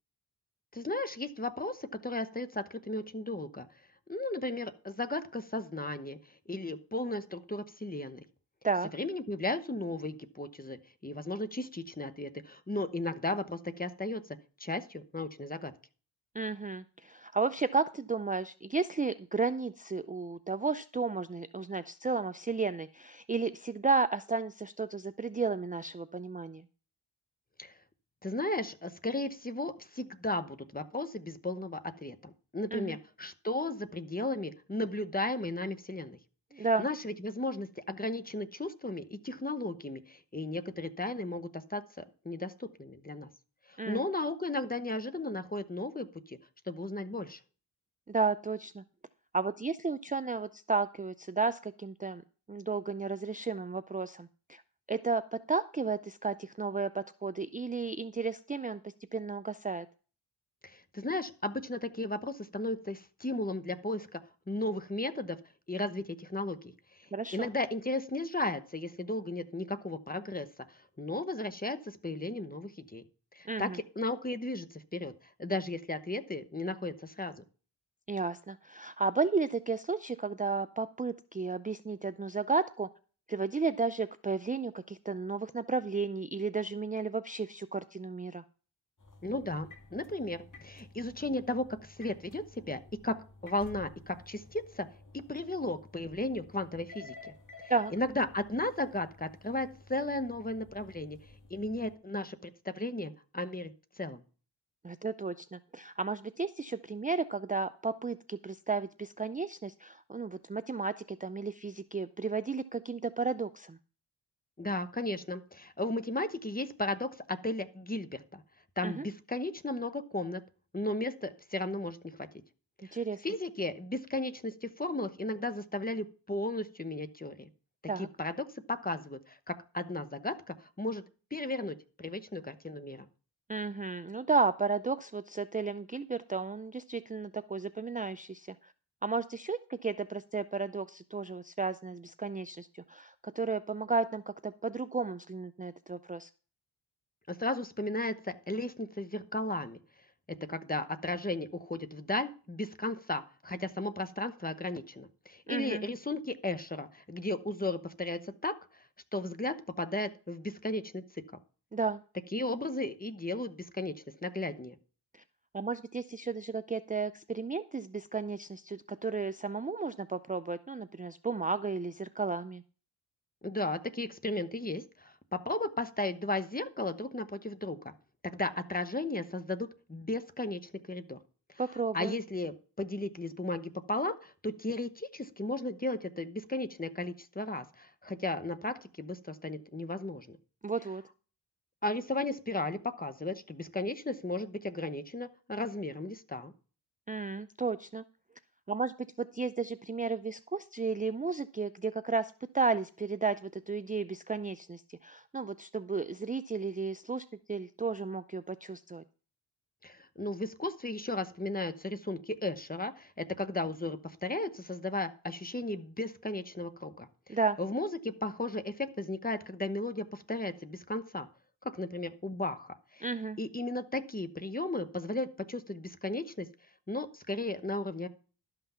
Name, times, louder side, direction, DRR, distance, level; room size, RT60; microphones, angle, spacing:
voice 1, 0.7-3.7 4.1-6.2 6.5-8.2 8.9-14.2 14.6-15.7 27.6-27.7 28.2-36.2 36.6-43.3 43.7-46.4 46.7-47.4 60.6-64.2 64.5-65.4 65.7-66.7 67.3-73.0 73.3-75.1 75.4-77.4 89.2-93.2 93.4-94.9 95.1-97.3 97.6-101.2 101.5-104.2 114.6-118.4 118.8-120.4 120.7-122.3 122.8-122.9 123.2-127.5 128.0-131.0 131.3-133.1 147.3-149.8 150.3-158.5 159.1-161.0 162.3-164.8 173.4-177.9 178.2-181.2 181.9-190.4 191.8-196.5 209.8-221.3 221.8-223.0 223.4-226.5 226.9-228.1, left 2 dB, 20° left, 12 dB, 1.0 m, -35 dB
voice 2, 16.3-26.6 32.7-33.0 36.5-36.9 43.8-44.0 48.1-48.8 49.3-52.2 52.5-54.6 54.9-58.8 59.1-59.9 67.1-67.5 73.5-73.8 78.1-82.9 83.3-88.4 97.7-97.9 104.8-113.8 118.8-119.0 122.9-123.2 127.9-128.1 133.5-138.7 139.0-146.3 155.5-155.8 161.7-162.0 165.1-165.2 165.5-172.6 181.6-182.2 190.6-191.0 197.1-198.0 198.7-209.0 217.3-217.6 223.0-223.4, right 4 dB, 20° right, 13 dB, 0.4 m, -33 dB
sound 1, 89.0-102.0, left 3 dB, 40° left, 2.3 m, -53 dB
12.0 x 5.9 x 5.6 m, 0.37 s
cardioid pair, 60°, 46 cm